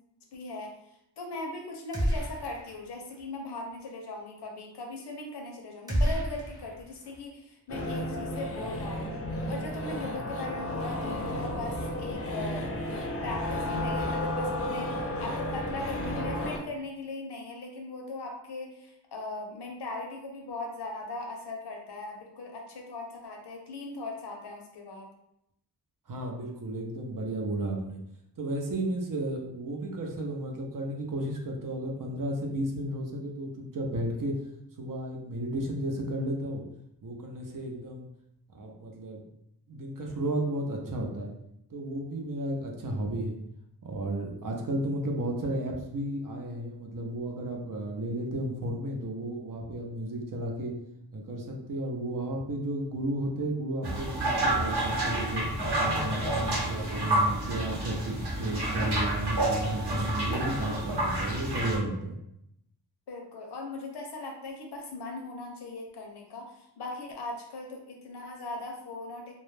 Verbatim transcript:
भी है, तो मैं भी कुछ ना कुछ ऐसा करती हूँ, जैसे कि मैं भागने चले जाऊँगी कभी, कभी स्विमिंग करने चले जाऊँगी, बदल-बदल के करती हूँ जिससे कि मैं एक चीज़ से बोर ना हूँ। और जो तुमने योगा के बारे में बोला कि योगा बस एक प्रैक्टिस ही नहीं है, मतलब बस तुम्हें आपको पतला करने के लिए, फिट करने के लिए ही नहीं है, लेकिन वो तो आपके अ, मेंटालिटी को भी बहुत ज़्यादा असर करता है, बिल्कुल अच्छे थॉट्स आते हैं, क्लीन थॉट्स आते हैं उसके बाद। हाँ, बिल्कुल, एकदम बढ़िया बोला आपने। तो वैसे ही मीन्स वो भी कर सको, मतलब करने की कोशिश करता हूँ, अगर पंद्रह से बीस मिनट हो सके तो चुपचाप बैठ के सुबह एक मेडिटेशन जैसे कर लेता हूँ। वो करने से एकदम आप मतलब दिन का शुरुआत बहुत अच्छा होता है। तो वो भी मेरा एक अच्छा हॉबी है। और आजकल तो मतलब बहुत सारे ऐप्स भी आए हैं, मतलब वो अगर आप अ, ले लेते हो फ़ोन में, तो वो वहाँ पे आप म्यूज़िक चला के अ, कर सकते हैं। और वो वहाँ पे जो गुरु होते हैं, गुरु आपको सिखाते हैं अच्छे से कि आपको मेडिटेशन क्या करना है, क्या कैसे किसके बारे में आपको क्या करना है, जो भी गाना बजाना है, वो बढ़िया रहता है। बिल्कुल, और मुझे तो ऐसा लगता है कि बस मन होना चाहिए करने का। बाकी आजकल तो इतना ज़्यादा फ़ोन और टेक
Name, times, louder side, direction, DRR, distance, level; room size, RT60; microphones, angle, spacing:
voice 1, 0.3-0.8 1.2-9.1 9.5-12.7 13.2-25.1 56.3-56.8 63.1-69.4, left 2 dB, 75° left, 1 dB, 0.6 m, -39 dB
sound 1, 1.9-2.8 3.1-3.2 5.9-7.2, equal, 10° right, 0.6 m, -30 dB
sound 2, 7.7-16.6, left 1 dB, 35° left, 0.4 m, -33 dB
voice 2, 26.1-28.0 28.4-34.3 34.8-36.6 37.0-38.1 38.5-39.2 39.7-41.3 41.7-43.4 43.8-50.7 51.1-55.5 55.8-62.2, right 1 dB, 55° right, 1 dB, 0.5 m, -33 dB
sound 3, 53.8-61.8, right 1 dB, 80° right, 0.9 m, -29 dB
2.3 x 2.0 x 3.1 m, 0.78 s
wide cardioid pair, 100°, 40 cm